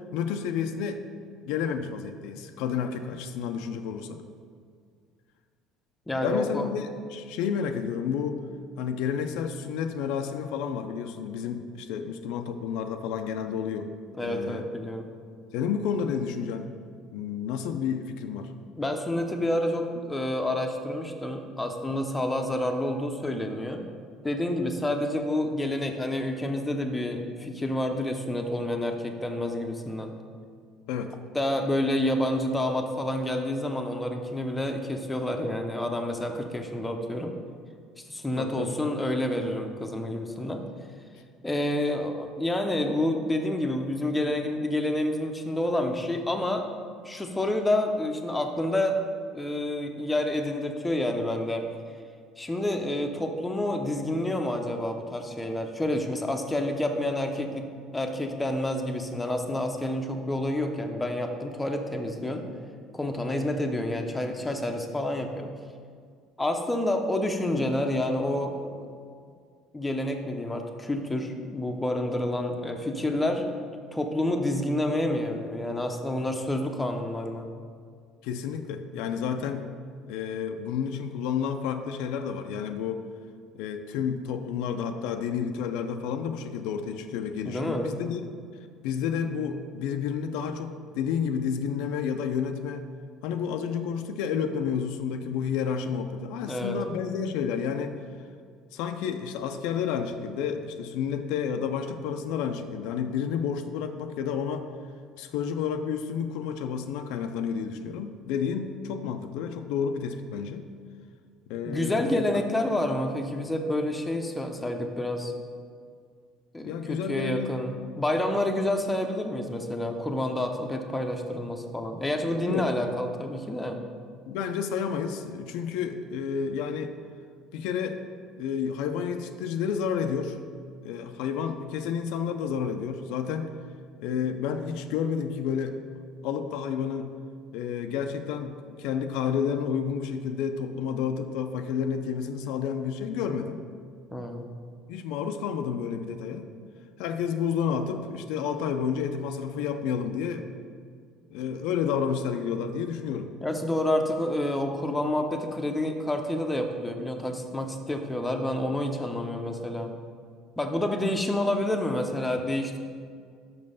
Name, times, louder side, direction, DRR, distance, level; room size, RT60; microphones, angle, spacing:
voice 1, 0.1-1.0 1.5-4.2 6.2-8.4 8.8-13.9 14.2-14.6 15.5-16.7 17.1-18.5 30.9-31.2 38.4-38.7 78.2-79.7 80.1-83.0 83.6-88.3 88.8-92.9 93.2-98.0 98.7-104.7 105.2-110.7 111.5-112.2 116.6-117.6 122.5-122.7 124.3-126.9 127.5-128.0 128.3-130.4 130.8-133.5 134.0-135.8 136.2-137.1 137.5-143.6 144.9-146.5 147.0-150.5 151.3-153.3, left 7 dB, 85° left, 7 dB, 0.4 m, -30 dB
voice 2, 6.1-6.7 14.2-15.1 18.8-23.8 24.2-30.2 31.3-37.3 38.1-40.6 41.4-46.6 47.0-49.0 49.3-51.7 52.4-62.5 62.9-65.5 66.4-68.9 69.7-73.5 73.9-77.5 87.4-87.9 96.5-96.8 111.6-115.3 116.5-123.8 144.1-144.5 153.4-159.9 160.6-162.8, left 1 dB, 10° left, 3 dB, 0.6 m, -28 dB
5.8 x 5.4 x 5.4 m, 2.1 s
cardioid pair, 125°, 0 cm